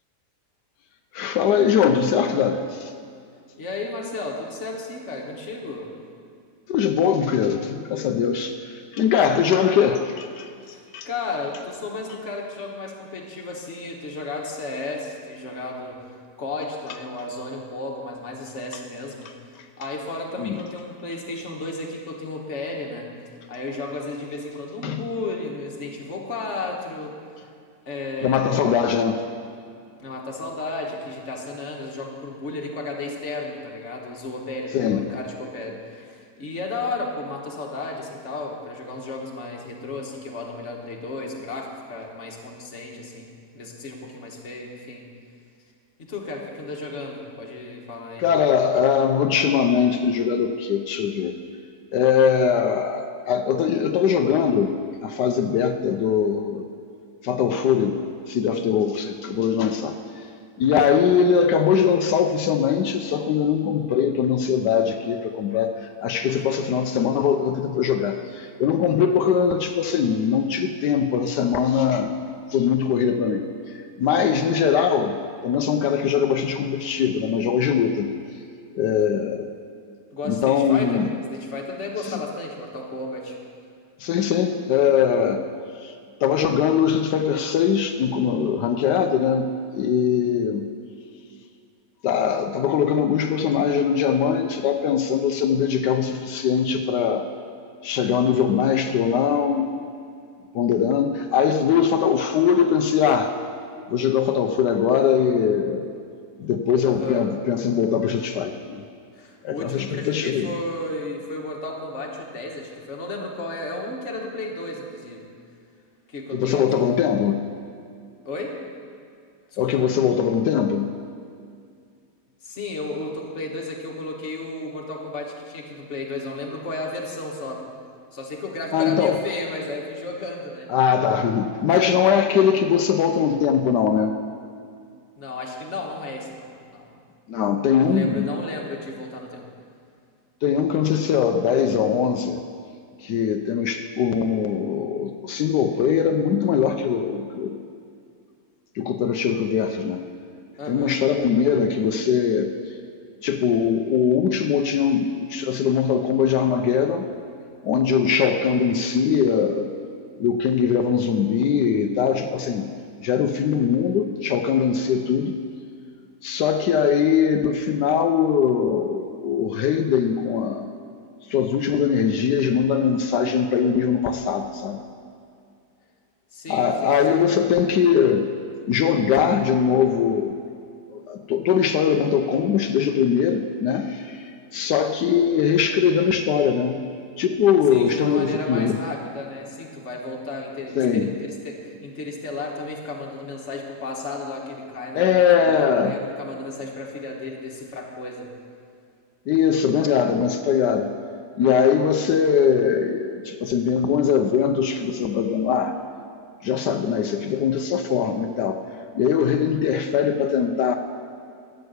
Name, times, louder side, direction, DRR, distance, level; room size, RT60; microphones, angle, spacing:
voice 1, 1.1-2.9 6.7-10.5 10.9-11.1 20.4-20.6 24.8-25.0 28.2-29.2 34.7-35.0 48.2-51.4 51.9-54.8 55.0-56.7 57.2-58.0 58.3-60.0 60.6-72.1 72.5-73.4 73.7-78.1 78.7-79.4 80.2-81.1 84.0-85.5 85.8-85.9 86.2-90.7 92.0-97.3 97.8-99.7 100.5-103.3 103.9-105.9 106.4-108.8 109.4-110.5 116.3-117.4 119.6-120.9 128.7-129.2 130.7-134.1 137.3-138.3 140.4-142.4 143.0-147.6 148.8-150.0 150.7-152.5 153.2-157.0 157.6-159.7 160.2-162.7 163.0-165.3 166.2-170.7 171.3-174.8 176.5-178.3 178.7-180.4 180.9-186.8 187.2-188.8 190.7-191.1 194.9-196.0 199.3-200.9 201.4-205.7 206.4-208.6 208.9-210.8, left 8 dB, 85° left, 6 dB, 1.3 m, -21 dB
voice 2, 3.6-5.9 10.6-23.1 23.5-27.2 27.9-28.8 30.0-45.1 46.0-48.3 48.5-48.7 66.3-66.6 80.1-83.4 106.8-107.3 109.1-115.3 116.1-116.7 118.2-118.6 119.6-119.8 122.4-127.6 128.1-130.7 135.2-137.0 137.8-139.5 150.6-151.0 176.3-177.2 187.7-198.3, left 2 dB, 45° left, 0 dB, 1.6 m, -33 dB
12.5 x 6.7 x 8.1 m, 2.3 s
omnidirectional pair, 1.8 m